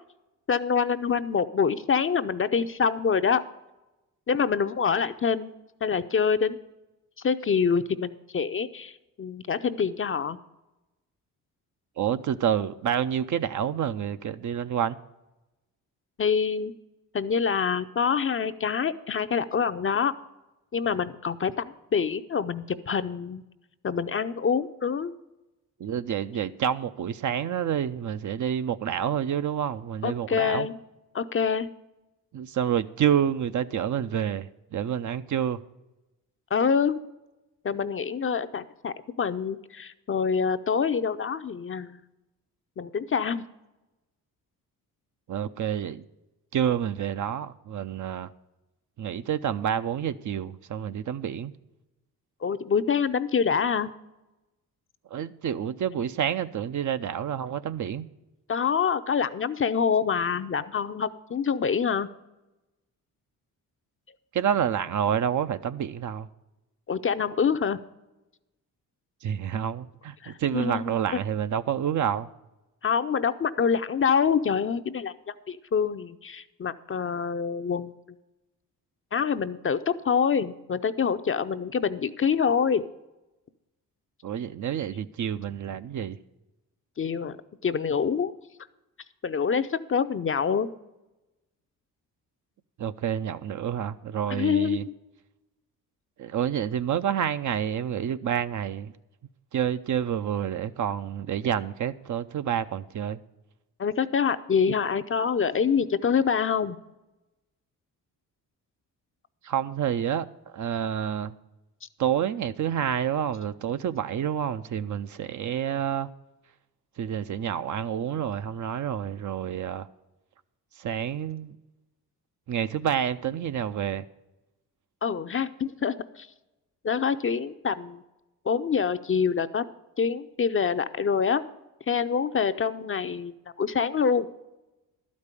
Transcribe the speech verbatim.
Lanh quanh lanh quanh một buổi sáng là mình đã đi xong rồi đó. Nếu mà mình muốn ở lại thêm hay là chơi đến tới chiều thì mình sẽ ừ, trả thêm tiền cho họ. Ủa từ từ, bao nhiêu cái đảo mà người đi loanh quanh? Thì hình như là có hai cái hai cái đảo gần đó, nhưng mà mình còn phải tắm biển rồi mình chụp hình rồi mình ăn uống nữa. Vậy, vậy trong một buổi sáng đó đi, mình sẽ đi một đảo thôi chứ đúng không? Mình đi một Ok, đảo. ok. Xong rồi trưa người ta chở mình về để mình ăn trưa. Ừ, rồi mình nghỉ ngơi ở tại khách sạn của mình, rồi ờ, tối đi đâu đó thì à, mình tính sao. Ok vậy trưa mình về đó, mình à, nghỉ tới tầm ba bốn giờ chiều xong rồi đi tắm biển. Ủa buổi sáng anh tắm chưa đã à? Ủa thì- ủa, chứ buổi sáng anh tưởng đi ra đảo rồi không có tắm biển. có có lặn ngắm san hô mà lặn không không chính xuống biển hả? Cái đó là lặn rồi đâu có phải tắm biển đâu. Ủa cha năm ướt hả? Thì không, thì mình mặc đồ lặn thì mình đâu có ướt đâu. Không, mà đâu có mặc đồ lặn đâu, trời ơi cái này là dân địa phương thì mặc ờ, quần áo thì mình tự túc thôi, người ta chỉ hỗ trợ mình cái bình dưỡng khí thôi. Ủa vậy, nếu vậy thì chiều mình làm cái gì? Chiều à, chiều mình ngủ, mình ngủ lấy sức đó mình nhậu. Ok nhậu nữa hả? Rồi. Ủa vậy thì mới có hai ngày em nghĩ được ba ngày. Chơi chơi vừa vừa để còn để dành cái tối thứ ba còn chơi. Anh có kế hoạch gì hoặc ai có gợi ý gì cho tối thứ ba không? Không thì á ờ, tối ngày thứ hai đúng không? Rồi tối thứ bảy đúng không? Thì mình sẽ ờ, thì mình sẽ nhậu ăn uống rồi không nói rồi rồi ờ, sáng ngày thứ ba em tính khi nào về? Ừ ha. Nó có chuyến tầm bốn giờ chiều là có chuyến đi về lại rồi á. Thế anh muốn về trong ngày là buổi sáng luôn.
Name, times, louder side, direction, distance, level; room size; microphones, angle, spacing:
voice 1, 0.5-3.4 4.3-5.6 5.8-6.6 7.2-8.9 9.2-10.4 16.2-16.7 17.1-20.1 20.7-23.4 23.8-25.1 30.0-30.8 31.1-31.7 36.5-37.0 37.6-42.0 42.8-43.5 52.4-53.9 58.5-62.1 66.9-67.8 70.2-71.2 72.8-75.1 75.5-77.9 79.1-82.8 87.0-87.4 87.6-88.3 89.2-90.7 94.3-94.8 103.8-106.8 125.0-126.3 126.8-128.0 128.5-129.6 130.0-131.4 131.9-134.3, left 6 dB, 35° left, 0.6 m, -26 dB
voice 2, 12.0-15.0 25.8-30.7 32.3-35.6 45.3-46.0 46.5-48.3 49.0-51.5 55.1-58.1 64.3-66.3 69.2-72.3 84.2-86.2 92.8-94.8 96.2-98.9 99.5-103.2 109.4-110.3 110.5-111.3 112.0-116.1 117.0-119.9 120.8-121.6 122.5-124.0, right 9 dB, 50° right, 0.6 m, -28 dB
12.0 x 5.3 x 8.2 m
supercardioid pair, 60°, 39 cm